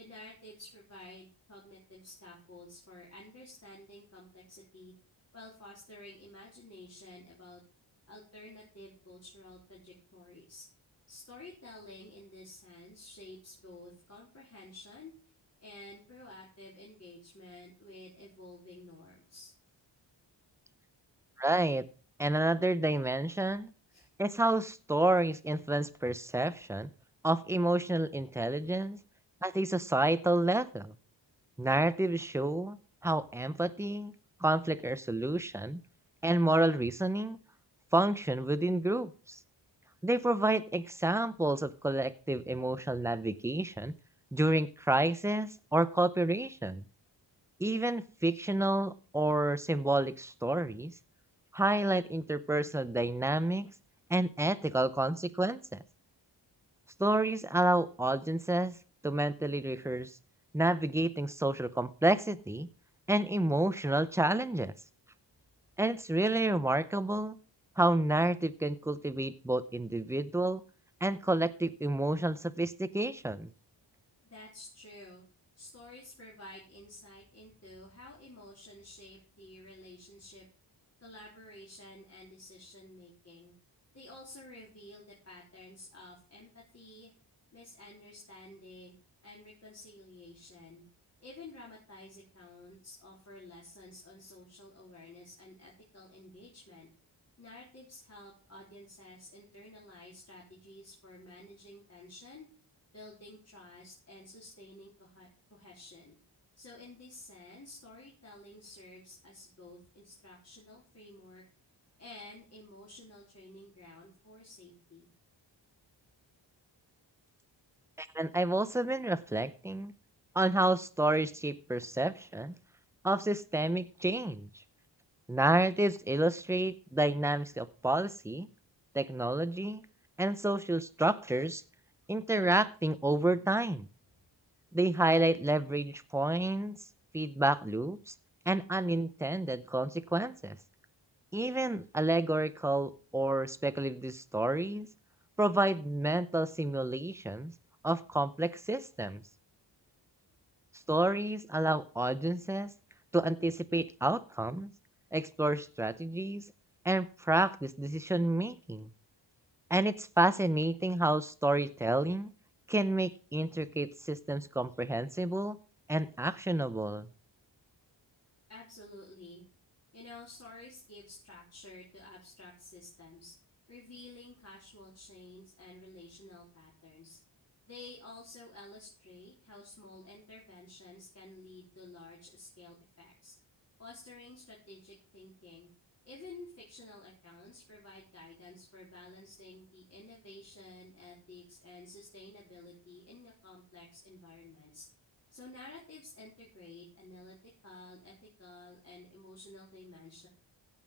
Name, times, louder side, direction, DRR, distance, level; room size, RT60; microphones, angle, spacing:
voice 1, 0.0-4.9 5.3-7.6 8.1-10.6 11.1-15.1 15.6-19.5 23.9-24.1 74.2-75.2 75.6-80.4 81.0-83.5 83.9-87.1 87.5-88.9 89.2-90.8 91.2-96.9 97.4-102.5 102.9-106.2 106.6-111.4 112.0-115.1 168.5-169.4 169.9-173.3 173.7-177.2 177.6-183.3 183.8-185.7 186.0-194.9 195.3-198.1 198.4-200.3, left 2 dB, 35° left, -5 dB, 3.8 m, -52 dB
voice 2, 21.4-21.9 22.2-23.7 24.2-26.9 27.2-29.0 29.4-30.9 31.6-32.8 33.0-34.1 34.4-35.8 36.2-37.4 37.9-39.4 40.0-43.9 44.3-46.8 47.6-50.9 51.5-53.7 54.1-55.8 57.0-58.8 59.0-60.1 60.5-62.7 63.1-64.7 65.8-67.4 67.8-70.6 71.0-73.5 118.0-119.9 120.3-122.5 123.0-124.5 125.3-128.5 128.9-129.8 130.2-131.6 132.1-133.9 134.7-136.8 137.1-138.1 138.5-140.6 141.3-144.9 145.4-147.5 147.8-149.2 150.9-152.7 153.1-154.7 155.1-156.4 156.8-158.9 159.7-162.3 162.7-165.6 165.9-167.1, right 1 dB, 5° right, 14 dB, 0.6 m, -30 dB
16.0 x 5.6 x 6.2 m, 0.38 s
wide cardioid pair, 135°, 45 cm